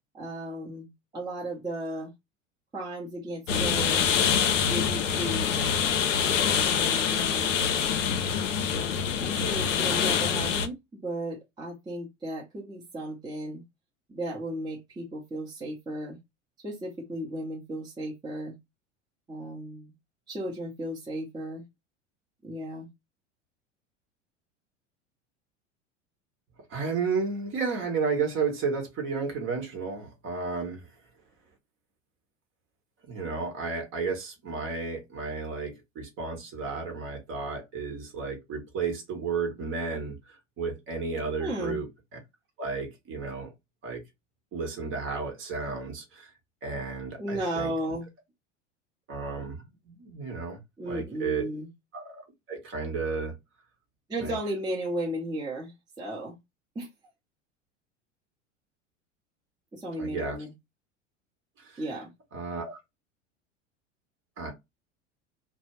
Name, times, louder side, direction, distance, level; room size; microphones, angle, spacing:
voice 1, 0.1-2.1 2.7-4.1 4.7-5.5 6.7-7.6 9.2-13.6 14.1-16.2 16.6-18.6 19.3-19.9 20.3-21.6 22.4-22.9 41.4-41.8 47.2-48.1 50.8-51.7 54.1-56.4 56.7-56.9 59.7-60.5 61.8-62.1, right 1 dB, 10° right, 0.7 m, -35 dB
sound 1, 3.5-10.7, left 7 dB, 75° left, 0.5 m, -25 dB
voice 2, 26.7-30.9 33.1-42.2 42.6-43.5 43.8-44.0 44.5-46.3 46.6-47.7 49.1-50.6 50.9-51.5 51.9-53.4 54.2-54.4 60.0-60.4 61.6-61.8 62.3-62.8 64.4-64.5, right 4 dB, 35° right, 0.9 m, -33 dB
2.4 x 2.1 x 3.0 m
figure-of-eight pair, 80°, 37 cm